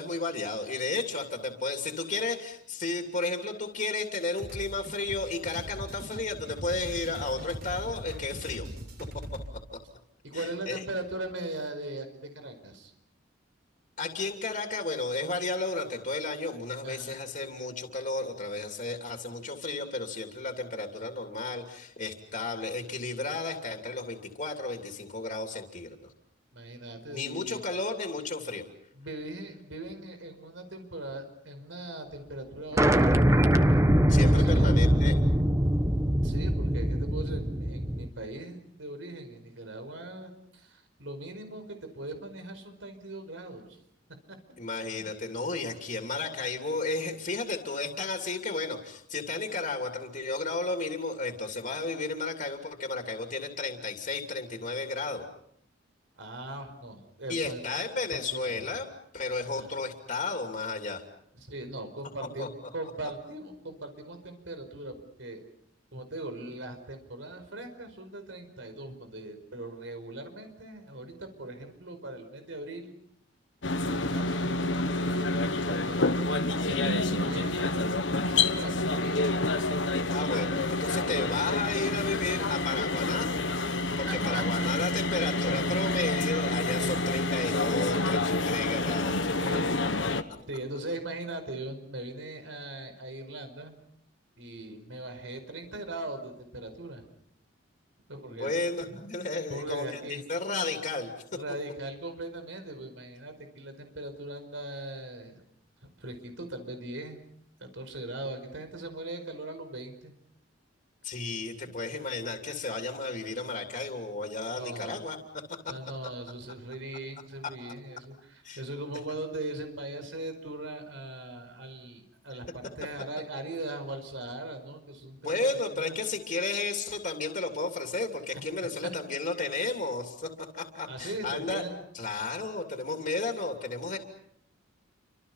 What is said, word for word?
es muy variado y de hecho hasta te puedes, si tú quieres, si por ejemplo tú quieres tener un clima frío y Caracas no está fría, tú te puedes ir a otro estado eh, que es frío. ¿Y cuál es la eh, temperatura media de, de Caracas? Aquí en Caracas, bueno, es variable durante todo el año, unas veces hace mucho calor, otras veces hace, hace mucho frío, pero siempre la temperatura normal, estable, equilibrada, está entre los veinticuatro y veinticinco grados centígrados. Imagínate. Ni mucho calor ni mucho frío. Viven, viven en una temporada, en una temperatura siempre permanente. Sí, porque ¿qué te puedo decir? En mi país de origen, en Nicaragua, lo mínimo que te puedes manejar son treinta y dos grados. Imagínate, no, y aquí en Maracaibo, es, fíjate tú, es tan así que bueno, si está en Nicaragua, treinta y dos grados lo mínimo, entonces vas a vivir en Maracaibo porque Maracaibo tiene treinta y seis, treinta y nueve grados. Ah, no. Y está en Venezuela, pero es otro estado más allá. Sí, no, compartimos, compartimos, compartimos temperatura, porque, como te digo, las temporadas frescas son de treinta y dos, donde, pero regularmente, ahorita, por ejemplo, para el mes de abril, ah, bueno, entonces te vas a ir a vivir a Paraguaná, porque Paraguaná la temperatura promedio allá son treinta y dos, treinta y tres grados. Sí, entonces imagínate, yo me vine a, a Irlanda y me bajé treinta grados de temperatura. Porque, bueno, como que es radical. Radical completamente, pues imagínate, aquí la temperatura anda fresquito, tal vez diez, catorce grados. Aquí esta gente se muere de calor a los veinte. Sí, te puedes imaginar que se vayan a vivir a Maracaibo o allá a no, Nicaragua. No, no, eso es frío, eso es frío. Eso, eso es como cuando te dicen váyase de tour a, a, a las partes áridas o al Sahara, ¿no? Que son bueno, pero es que si quieres eso también te lo puedo ofrecer, porque aquí en Venezuela también lo tenemos. ¿Ah, sí? Anda, claro, tenemos médano, tenemos de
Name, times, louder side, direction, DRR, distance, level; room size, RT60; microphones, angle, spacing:
voice 1, 0.0-8.7 10.3-10.8 14.0-26.0 27.1-28.6 34.1-35.2 44.6-55.3 57.3-58.9 59.1-61.0 62.4-62.5 80.1-83.4 84.0-89.2 98.3-101.1 111.0-115.2 118.4-118.6 125.2-131.6 131.9-134.0, left 3 dB, 40° left, 4 dB, 2.9 m, -33 dB
sound 1, 4.4-9.5, right 1 dB, 55° right, 6.6 m, -41 dB
voice 2, 10.2-12.9 16.8-17.2 26.5-27.6 28.9-33.3 34.2-34.7 36.2-43.8 45.0-45.1 56.2-57.6 58.1-58.6 59.5-59.7 61.3-64.9 65.2-65.4 65.9-72.9 73.8-76.4 76.7-77.9 78.3-79.4 81.0-81.3 84.1-84.7 84.9-85.0 86.7-87.1 89.4-89.8 90.5-93.7 94.4-97.0 98.1-98.5 99.5-100.2 101.3-105.4 105.8-107.2 107.6-110.1 111.6-111.7 114.5-115.0 115.7-125.9 128.3-128.4 128.8-128.9 130.9-131.8, right 2 dB, 90° right, 8 dB, 4.9 m, -40 dB
sound 2, 32.8-38.1, equal, 15° right, 1.2 m, -23 dB
sound 3, 73.6-90.2, left 2 dB, 75° left, 1.5 m, -28 dB
29.5 x 25.5 x 5.7 m, 0.72 s
head